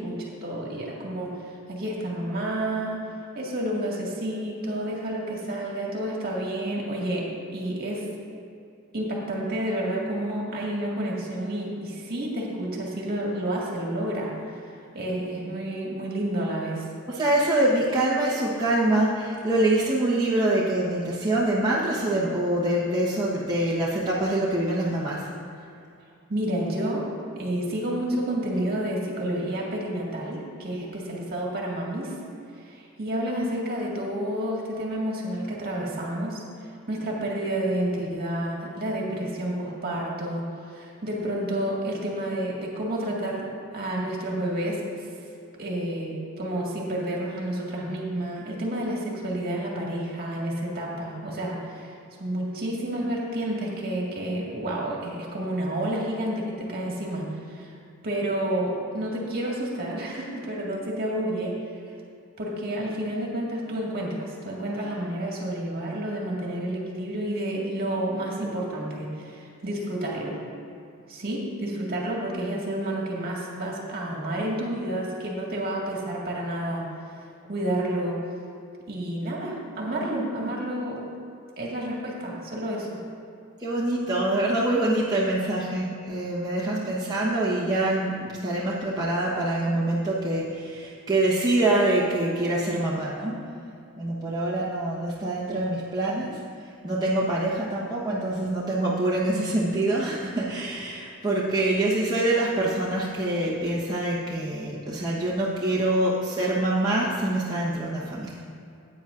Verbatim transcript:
mucho todo y era como, aquí está mamá, es solo un gasecito, déjalo que salga, todo está bien. Oye, y es impactante de verdad cómo hay una conexión y, y sí te escucha, sí lo, lo hace, lo logra. Eh, es muy, muy lindo a la vez. O sea, eso de mi calma es su calma, lo leíste en un libro de, que de meditación, de mantras o de, o de, de eso, de las etapas de lo que viven las mamás. Mira, yo eh, sigo mucho contenido de psicología perinatal, que es especializado para mamis, y hablan acerca de todo este tema emocional que atravesamos, nuestra pérdida de identidad, la depresión postparto, de pronto el tema de, de cómo tratar a nuestros bebés eh, como sin perdernos a nosotras mismas, el tema de la sexualidad en la pareja en esa etapa, o sea, son muchísimas vertientes que, que wow, es como una ola gigante que te cae encima. Pero no te quiero asustar, perdón si te aburrí, porque al final de cuentas tú encuentras, tú encuentras la manera de sobrellevarlo, de mantener el equilibrio y de lo más importante, disfrutarlo. Sí, disfrutarlo porque es el ser humano que más vas a amar en tu vida, que no te va a pesar para nada cuidarlo y nada, amarlo, amarlo es la respuesta, solo eso. Qué bonito, de verdad muy bonito el mensaje. Eh, me dejas pensando y ya estaré más preparada para el momento que, que decida de que quiera ser mamá, ¿no? Bueno, por ahora no, no está dentro de mis planes, no tengo pareja tampoco, entonces no tengo apuro en ese sentido, porque yo sí soy de las personas que piensa de que, o sea, yo no quiero ser mamá si no está dentro de una familia.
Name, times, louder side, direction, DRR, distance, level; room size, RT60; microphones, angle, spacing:
voice 1, 0.0-1.4 1.7-3.1 3.3-8.1 8.9-14.6 14.9-16.8 26.3-27.1 27.4-32.1 32.7-36.4 36.9-44.9 45.6-51.9 52.2-57.7 58.0-61.6 62.4-70.4 71.1-76.9 77.5-78.2 78.9-81.0 81.6-83.0 86.7-87.0, right 1 dB, 45° right, -3 dB, 1.9 m, -30 dB
voice 2, 17.1-25.2 83.6-93.4 94.0-96.4 96.8-108.3, right 1 dB, 20° right, -8 dB, 1.2 m, -25 dB
15.5 x 8.9 x 2.6 m, 2.5 s
head